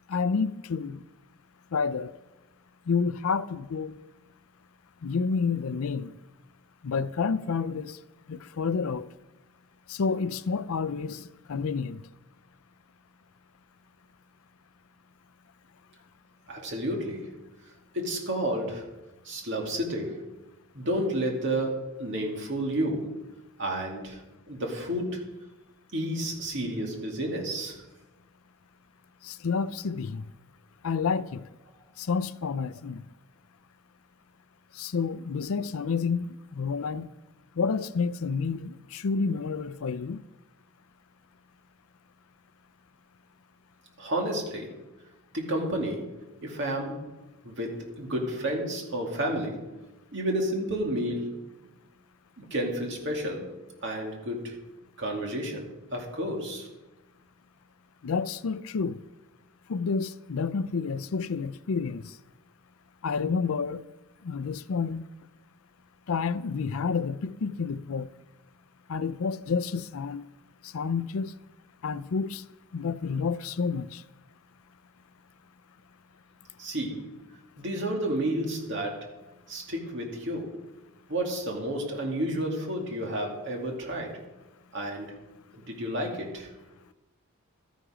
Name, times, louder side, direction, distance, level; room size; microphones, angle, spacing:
voice 1, 0.1-1.0 1.7-2.1 2.9-4.0 5.0-6.1 6.8-8.0 8.3-9.1 9.9-12.0 29.3-30.3 30.8-31.4 32.0-33.0 34.8-37.1 37.6-40.2 58.0-59.0 59.7-62.0 63.0-63.8 64.2-65.0 66.1-68.1 68.9-70.2 70.7-71.3 71.8-72.4 72.7-74.0, left 5 dB, 70° left, 0.5 m, -29 dB
voice 2, 16.5-17.3 17.9-18.9 19.2-20.3 20.7-23.1 23.6-24.2 24.5-25.3 25.9-27.8 44.0-44.7 45.3-47.0 47.4-49.6 50.1-51.4 52.4-53.5 53.8-54.6 55.0-56.7 76.6-77.1 77.6-79.1 79.5-80.6 81.1-84.2 84.7-85.1 85.5-86.5, right 1 dB, 55° right, 2.5 m, -31 dB
13.0 x 10.5 x 5.0 m
head